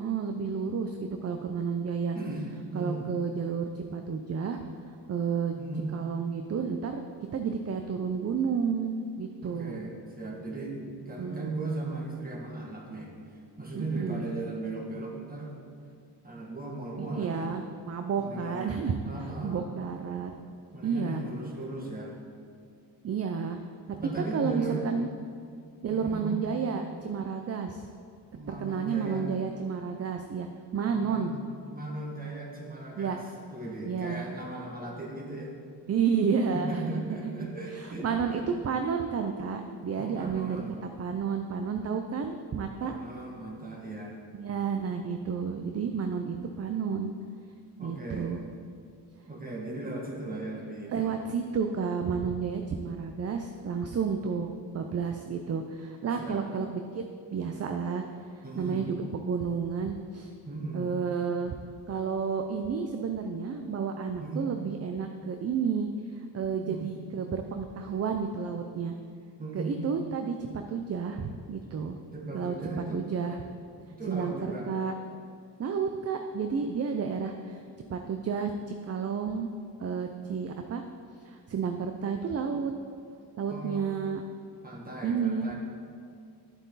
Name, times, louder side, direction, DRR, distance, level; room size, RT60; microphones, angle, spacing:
voice 1, 0.0-2.2 2.7-4.6 5.1-5.5 5.9-7.0 7.3-9.8 11.2-11.5 13.7-14.3 17.0-19.0 19.4-20.3 20.8-21.2 23.0-23.6 24.2-25.1 25.8-27.9 28.5-31.3 33.0-33.2 33.8-34.3 35.9-37.3 37.7-40.6 41.0-42.9 44.3-47.1 47.8-48.4 50.9-56.7 56.9-57.0 57.3-58.0 58.3-60.3 60.7-61.6 61.9-68.9 69.5-72.0 72.3-72.5 72.9-73.5 74.1-74.9 75.6-77.6 77.9-79.5 79.8-80.8 81.2-82.7 83.4-84.2 85.0-85.5, right 6 dB, 35° right, 5 dB, 0.5 m, -31 dB
voice 2, 2.7-3.1 5.6-5.9 9.4-10.8 11.1-13.1 13.6-15.6 16.2-17.4 18.2-18.8 19.1-19.6 20.7-22.2 23.9-24.8 25.9-26.4 28.3-29.3 30.9-31.3 31.6-33.2 33.5-35.5 36.5-38.4 40.0-40.8 42.8-44.2 47.8-48.3 49.3-51.1 56.2-56.4 58.4-58.9 60.4-60.9 64.2-64.5 66.6-66.8 69.4-69.7 72.1-73.0 73.9-74.7 83.5-83.8 84.6-85.5, right 2 dB, 20° right, -2 dB, 1.9 m, -37 dB
10.5 x 7.8 x 4.0 m, 2.3 s
cardioid pair, 100°, 44 cm